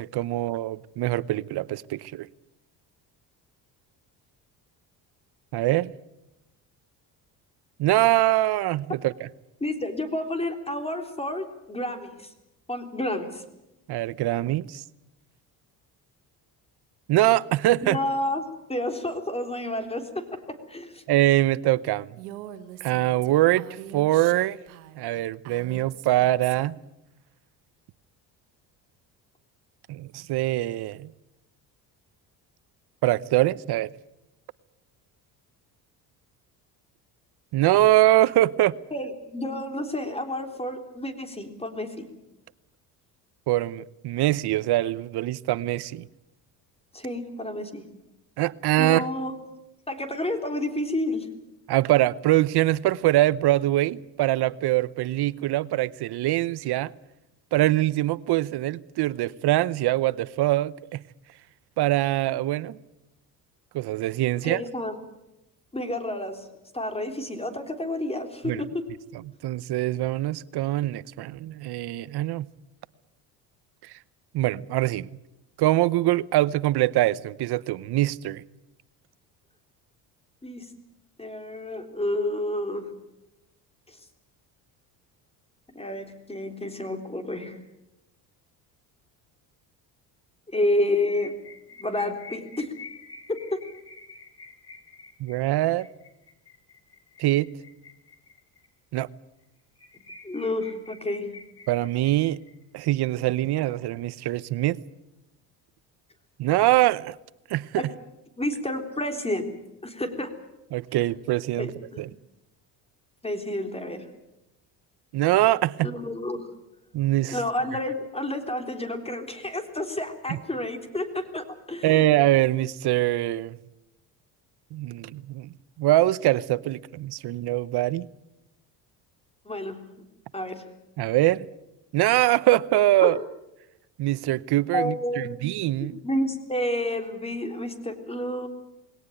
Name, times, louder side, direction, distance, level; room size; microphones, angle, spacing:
voice 1, 0.0-2.3 5.5-5.9 7.8-9.3 13.9-14.8 17.1-18.0 21.1-22.1 22.8-23.7 23.9-24.6 25.0-26.8 29.9-31.1 33.0-33.9 37.5-38.7 43.5-46.1 48.4-49.0 51.7-56.9 57.5-61.0 61.8-62.8 63.7-64.6 68.5-68.6 69.1-72.5 73.8-73.9 74.3-75.1 75.6-78.4 95.2-95.9 97.2-97.5 98.9-99.1 101.7-102.4 102.7-104.8 106.4-107.2 107.5-107.9 110.7-111.7 112.0-112.1 115.1-115.9 116.9-117.4 120.3-120.4 121.8-123.6 124.7-125.5 125.8-128.1 131.0-131.5 131.9-133.2 134.0-136.0, right 15 dB, 60° right, 0.9 m, -23 dB
voice 2, 9.6-12.3 12.7-13.4 17.8-18.4 18.7-20.3 20.7-21.0 38.9-42.1 46.9-47.9 48.8-49.4 49.9-51.3 64.3-65.0 65.7-66.5 66.7-68.8 80.4-80.7 81.2-82.9 83.9-84.0 85.7-87.6 90.5-91.3 91.8-92.7 93.3-93.6 100.2-101.3 107.8-107.9 108.4-109.5 109.8-110.3 111.5-112.0 113.2-114.1 115.8-116.5 117.3-122.0 129.5-129.8 130.3-130.6 133.0-133.1 134.7-135.3 136.0-138.5, left 1 dB, 15° left, 3.7 m, -30 dB
Female speech woman speaking, 22.2-26.8, right 13 dB, 85° right, 1.7 m, -43 dB
sound 1, 90.8-98.7 99.0-99.1 99.4-99.5 99.8-102.9, left 4 dB, 30° left, 4.6 m, -48 dB
21.0 x 17.5 x 9.2 m
supercardioid pair, 75°, 44 cm